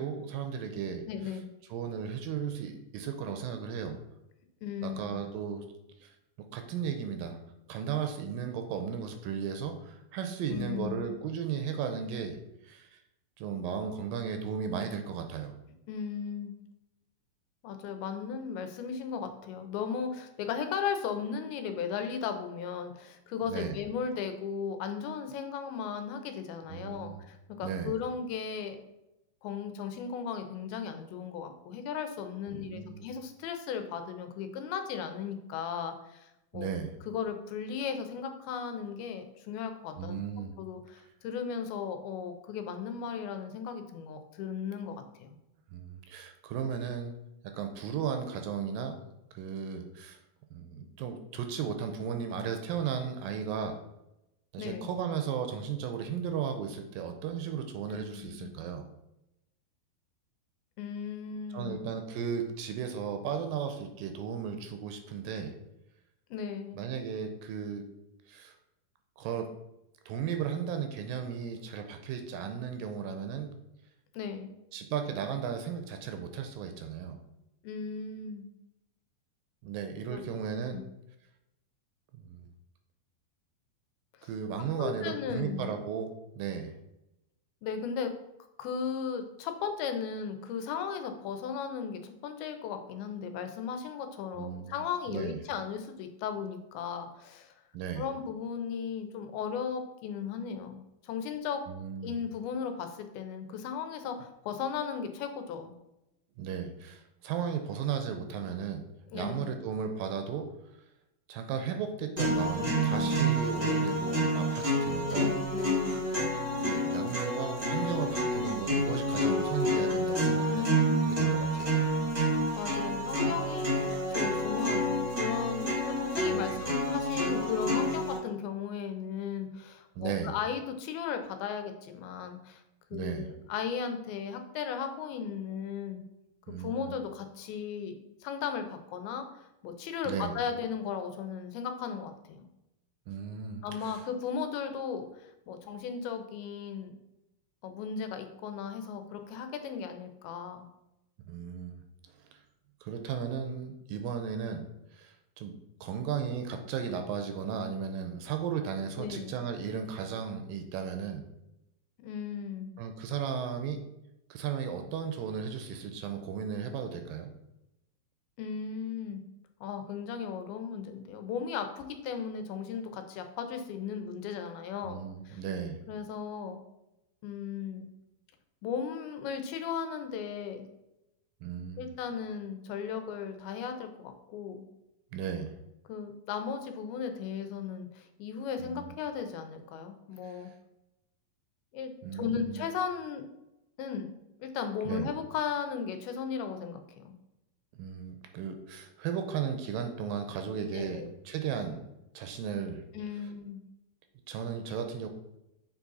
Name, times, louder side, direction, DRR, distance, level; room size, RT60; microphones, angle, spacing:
voice 1, 0.0-1.4 1.7-4.0 4.8-5.7 6.0-7.4 7.7-13.0 13.4-15.6 23.5-23.8 26.7-27.2 27.6-28.0 32.5-33.0 36.5-36.9 40.0-40.6 45.7-47.1 47.4-49.0 49.3-50.2 50.5-53.8 54.5-58.9 61.5-65.6 66.7-67.8 68.3-68.6 69.2-69.5 70.1-73.6 74.7-77.2 79.6-80.8 82.1-82.5 84.2-86.8 94.3-94.8 95.1-95.4 97.7-98.1 101.7-102.1 106.4-108.9 109.1-110.5 111.3-115.4 116.6-120.7 121.0-121.8 126.2-126.7 130.0-130.3 132.9-133.3 136.5-136.9 140.0-140.4 143.1-144.0 151.2-151.8 152.3-152.4 152.8-161.3 162.8-163.9 164.3-167.3 174.8-175.8 181.4-181.9 185.1-185.6 188.6-188.9 190.2-190.5 192.0-192.7 194.9-195.1 197.8-201.9 202.2-202.8 204.3-205.1, right 7 dB, 80° right, 6 dB, 2.2 m, -35 dB
voice 2, 1.1-1.5 4.6-5.2 10.5-11.1 15.9-16.6 17.6-28.8 29.4-36.7 37.1-45.3 54.6-54.9 57.9-58.5 60.8-61.8 66.3-66.8 74.1-74.5 77.6-78.5 80.1-80.2 80.7-80.8 84.2-84.3 84.8-85.7 87.6-88.1 88.6-97.5 98.0-101.6 102.0-105.7 109.1-109.5 112.7-113.2 115.1-116.0 120.5-121.1 122.6-132.6 132.9-136.0 136.6-138.0 138.2-142.5 143.6-147.0 147.6-150.7 159.0-159.4 162.0-162.8 168.4-169.2 169.6-175.0 175.3-175.4 175.9-176.6 177.2-177.9 178.6-180.6 181.8-184.6 185.9-190.5 191.7-193.2 193.8-197.2 200.7-201.1 202.9-203.6, left 7 dB, 90° left, 7 dB, 2.6 m, -36 dB
sound 1, 112.2-128.2, right 1 dB, 20° right, 0.9 m, -29 dB
7.2 x 3.8 x 4.0 m, 0.89 s
omnidirectional pair, 4.3 m